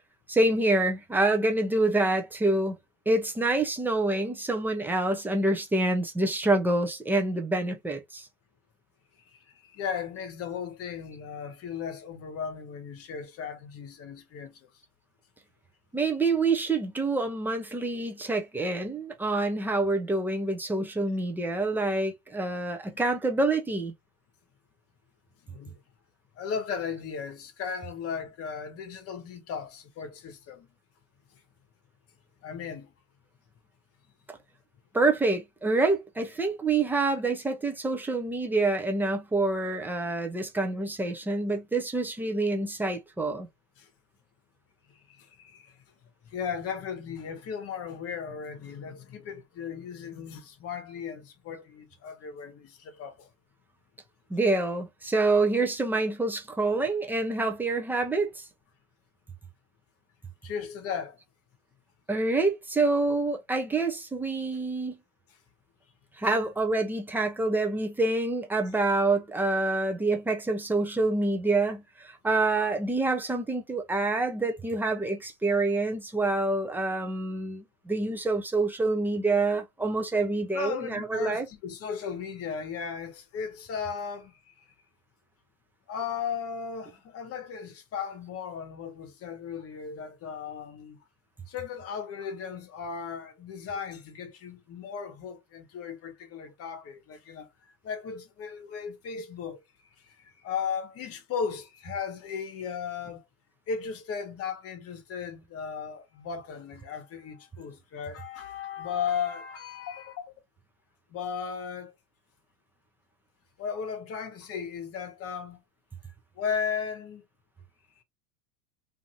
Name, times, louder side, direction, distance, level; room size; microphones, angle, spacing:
voice 1, 0.3-2.8 3.1-8.3 15.9-23.9 34.9-43.5 54.3-58.4 62.1-65.0 66.2-81.5, right 2 dB, 5° right, 0.4 m, -27 dB
voice 2, 9.2-14.7 25.4-25.8 26.3-30.7 32.4-32.9 35.8-35.9 43.8-43.9 44.9-45.8 46.2-53.3 60.4-61.2 66.2-66.3 80.5-84.6 85.9-91.0 91.5-97.5 97.8-99.6 100.0-103.3 103.7-110.3 111.1-111.9 113.6-115.6 116.4-117.2 118.0-118.1, left 6 dB, 30° left, 1.0 m, -36 dB
2.6 x 2.6 x 2.8 m
hypercardioid pair, 105°, 44 cm